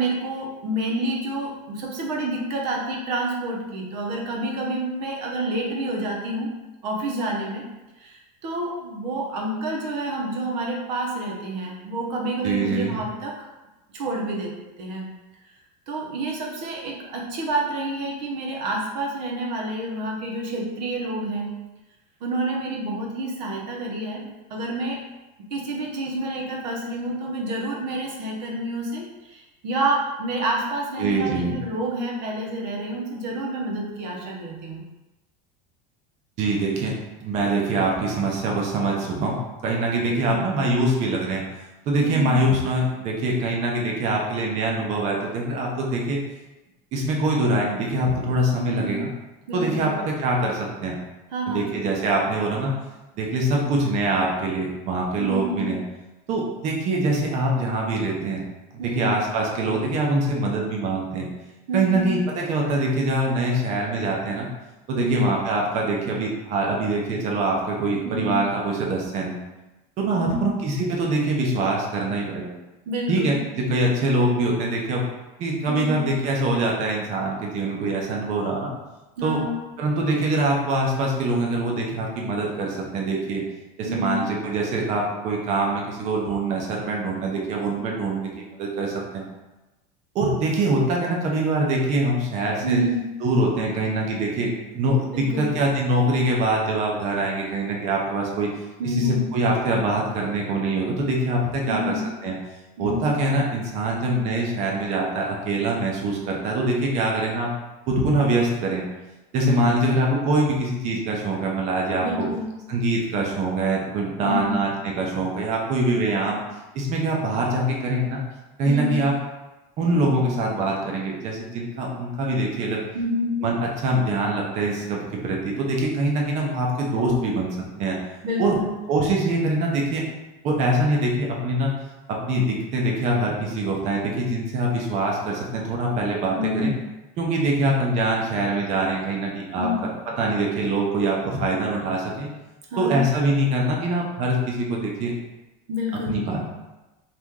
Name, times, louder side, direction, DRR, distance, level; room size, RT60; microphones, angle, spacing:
voice 1, 0.0-6.5 6.8-7.6 8.0-13.5 13.9-15.1 15.9-21.5 22.2-25.0 25.5-34.9 40.0-40.5 42.0-42.4 48.5-49.0 49.5-49.9 51.3-51.7 55.1-55.7 58.8-59.1 61.7-62.1 65.0-65.2 68.0-68.3 70.1-70.4 72.9-73.4 75.7-76.0 79.2-79.6 83.8-84.2 92.6-93.1 95.1-95.5 98.8-99.3 101.6-102.2 102.8-103.0 109.4-109.8 112.0-112.6 114.2-114.7 116.1-116.3 118.6-118.9 122.9-123.3 126.9-127.3 128.2-128.7 136.3-136.8 139.6-139.8 142.7-143.0 145.7-146.3, right 1 dB, 90° right, -1 dB, 0.9 m, -28 dB
voice 2, 12.4-13.0 31.0-31.6 36.4-36.9 37.2-41.4 41.9-46.2 46.9-49.1 49.5-51.0 51.5-52.7 53.2-55.8 56.3-58.4 58.8-61.3 61.7-64.5 64.9-69.4 70.0-72.5 73.1-75.0 75.4-78.7 79.2-79.4 79.8-83.4 83.8-89.2 90.1-92.8 93.2-98.5 98.8-101.9 102.2-102.4 102.8-107.5 107.9-108.8 109.3-112.2 112.7-116.4 116.7-118.2 118.6-119.2 119.8-122.8 123.4-127.5 127.8-128.0 128.4-128.6 128.9-130.0 130.4-131.7 132.1-136.7 137.2-139.7 140.2-142.3 142.8-145.1 146.1-146.4, right 2 dB, 35° right, -1 dB, 0.6 m, -24 dB
2.9 x 2.5 x 3.5 m, 1.1 s
cardioid pair, 170°, 21 cm